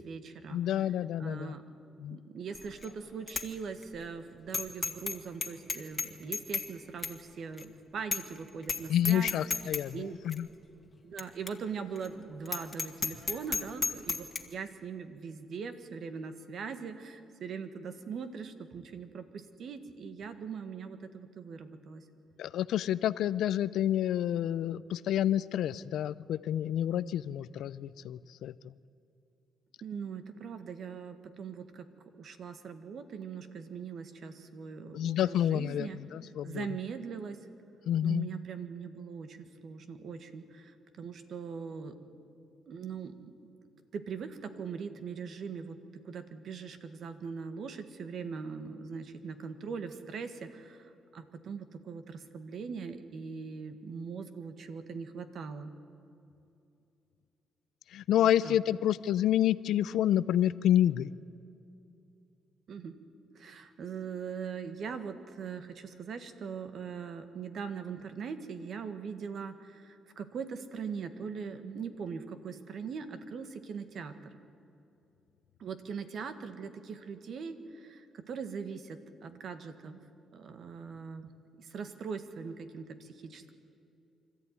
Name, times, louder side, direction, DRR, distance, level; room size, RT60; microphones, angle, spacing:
voice 1, 0.0-0.9 1.2-1.6 2.1-9.3 9.7-10.1 11.0-22.1 29.8-31.9 32.1-36.0 36.4-37.4 38.0-42.0 42.7-43.2 43.9-55.7 58.1-58.6 62.7-63.0 63.3-74.4 75.6-80.0 80.3-81.3 81.6-83.5, right 6 dB, 60° right, 9 dB, 1.7 m, -41 dB
voice 2, 0.5-1.5 2.0-2.2 8.9-10.5 22.4-28.5 34.9-36.7 37.9-38.3 57.9-61.1, left 11 dB, 80° left, 17 dB, 0.6 m, -29 dB
Bicycle bell, 2.5-2.9 3.3-3.5 3.8-3.9 4.5-5.2 5.4-6.7 7.0-7.1 7.6-7.7 8.1-8.4 8.6-8.8 9.0-9.8 10.3-10.4 11.2-11.3 11.5-11.6 12.0-12.1 12.5-14.4, left 4 dB, 30° left, 1.9 m, -32 dB
25.5 x 14.0 x 9.6 m, 2.7 s
cardioid pair, 90°, 0 cm